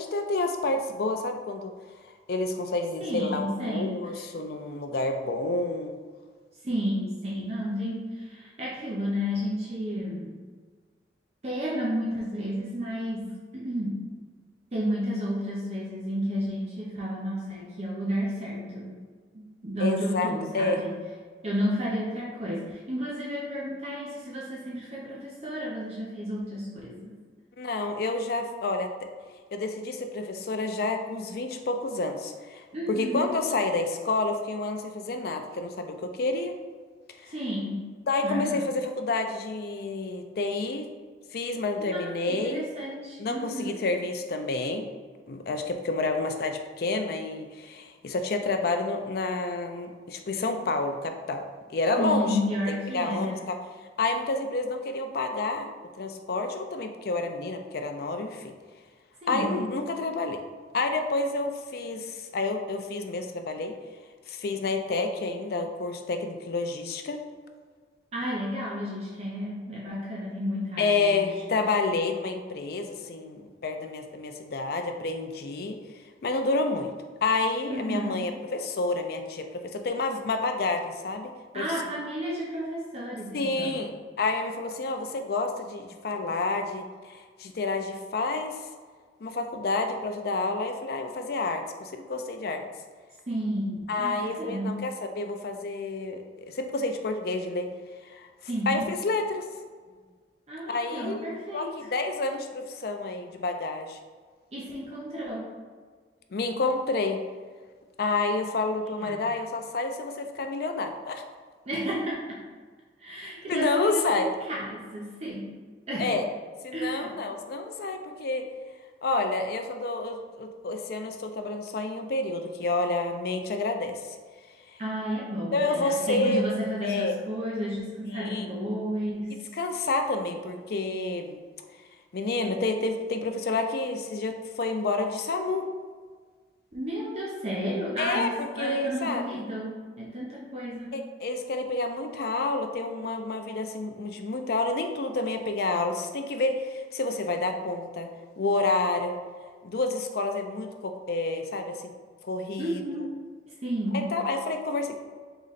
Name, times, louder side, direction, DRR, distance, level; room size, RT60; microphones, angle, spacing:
voice 1, 0.0-1.7 2.3-6.0 19.8-20.8 27.6-28.9 29.5-36.5 37.2-37.3 38.1-40.9 41.3-42.7 43.2-44.9 45.3-53.6 54.0-55.7 56.0-58.5 59.3-60.4 60.7-63.7 64.3-67.2 70.8-75.8 76.2-76.9 77.2-81.7 83.3-88.6 89.2-92.6 93.9-97.7 98.0-98.3 98.7-99.5 100.7-104.0 106.3-107.2 108.0-111.2 113.5-114.3 116.0-116.2 116.6-118.4 119.0-124.0 125.5-126.4 126.8-127.1 128.1-128.5 129.5-131.4 132.1-135.7 138.0-138.3 138.6-139.4 140.9-148.1 148.4-149.2 149.6-151.9 152.2-152.8 153.9-155.0, left 3 dB, 60° left, 6 dB, 0.4 m, -29 dB
voice 2, 3.0-4.2 6.6-10.4 11.4-14.0 14.7-19.0 19.3-21.0 21.4-27.2 32.7-33.3 37.3-37.8 38.2-38.6 41.8-43.8 52.0-53.4 59.2-59.6 68.1-71.3 77.7-78.2 81.5-83.9 93.3-94.8 98.4-98.8 100.5-101.9 104.5-105.5 109.0-109.2 111.7-112.4 113.0-115.5 115.9-116.1 116.7-117.2 124.8-129.4 136.7-140.9 152.6-153.2 153.6-154.2, equal, 35° right, -4 dB, 0.6 m, -32 dB
3.9 x 3.1 x 4.0 m, 1.5 s
head